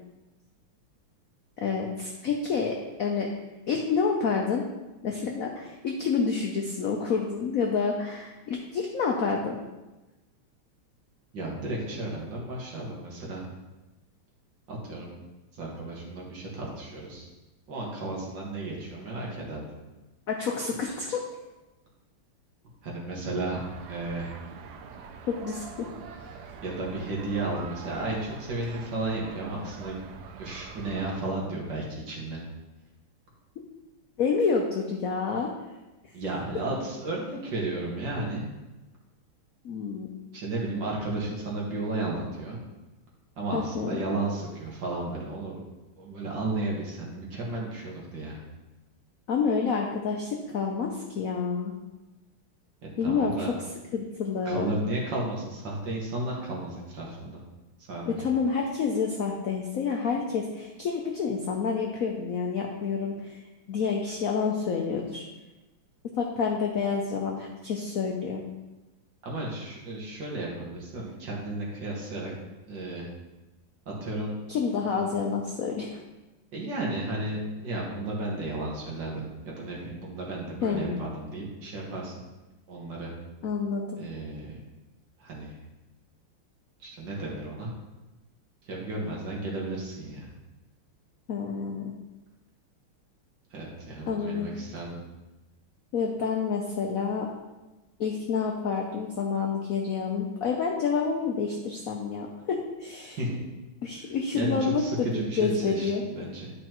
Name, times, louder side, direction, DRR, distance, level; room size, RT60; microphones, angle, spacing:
voice 1, 1.6-3.3 3.7-4.6 5.0-9.6 20.3-21.2 25.3-25.9 26.3-26.4 34.2-35.5 39.6-40.1 43.5-44.0 49.3-51.7 53.0-53.5 53.9-54.7 58.1-63.4 63.7-65.2 66.1-68.4 74.5-75.9 80.6-81.0 83.4-84.0 91.3-91.9 94.1-94.5 95.9-97.3 98.0-103.2 103.8-106.0, left 5 dB, 70° left, 1 dB, 0.8 m, -28 dB
voice 2, 11.3-13.4 14.7-15.2 15.5-17.3 17.7-19.8 22.8-23.6 23.9-24.3 26.6-30.0 30.4-32.4 36.1-38.5 40.3-42.6 43.4-45.6 46.0-48.4 52.8-53.5 54.4-57.4 57.8-58.3 69.2-72.3 72.7-73.1 73.9-74.4 74.9-75.1 76.5-82.1 82.7-83.1 83.9-84.6 85.2-85.6 86.8-87.7 88.6-90.3 93.5-95.0 103.2-103.4 103.9-104.1 104.3-106.5, right 2 dB, 60° right, -3 dB, 2.2 m, -33 dB
sound 1, 23.5-31.3, right 6 dB, 80° right, 0.9 m, -44 dB
11.0 x 5.1 x 3.0 m, 1.1 s
omnidirectional pair, 2.4 m